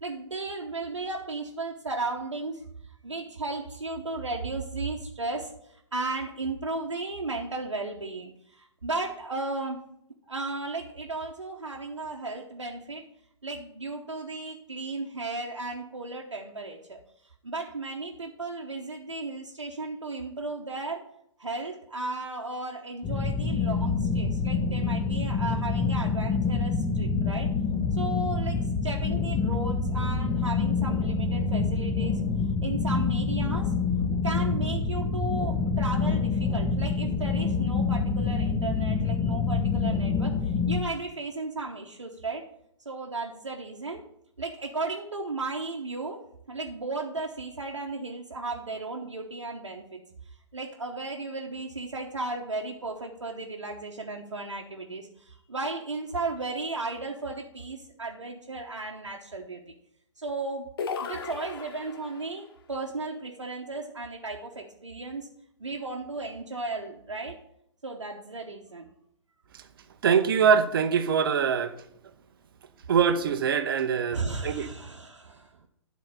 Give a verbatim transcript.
Like there will be a peaceful surroundings which helps you to reduce the stress and improve the mental well-being. But uh, uh, like it also having a health benefit, like due to the clean air and cooler temperature. But many people visit the hill station to improve their health uh, or enjoy the long stays, like they might be uh, having an adventurous trip, right? So like stepping the roads and having some limited facilities in some areas can make you to travel difficult. Like if there is no particular internet, like no particular network, you might be facing some issues, right? So that's the reason. Like according to my view, like both the seaside and the hills have their own beauty and benefits. Like uh, where you will be, seasides are very perfect for the relaxation and fun activities, while hills are very ideal for the peace, adventure and natural beauty. So the choice depends on the personal preferences and the type of experience we want to enjoy, right? So that's the reason. Thank you, or thank you for the words you said, and uh, thank you.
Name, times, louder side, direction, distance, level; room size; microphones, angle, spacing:
voice 1, 0.0-2.7 3.0-9.8 10.3-13.0 13.4-17.0 17.4-21.0 21.4-27.5 27.9-32.2 32.6-33.8 34.1-42.4 42.8-44.0 44.4-46.2 46.5-50.0 50.5-59.6 60.2-60.7 61.0-65.3 65.6-67.4 67.8-68.9 74.1-75.7, right 3 dB, 75° right, 1.0 m, -35 dB
sound 1, 23.0-40.8, left 4 dB, 15° left, 0.6 m, -26 dB
sound 2, 60.8-62.3, left 5 dB, 50° left, 1.0 m, -35 dB
voice 2, 70.0-71.7 72.9-74.2 74.4-74.7, right 7 dB, 50° right, 0.7 m, -23 dB
10.5 x 4.1 x 5.5 m
figure-of-eight pair, 120°, 15 cm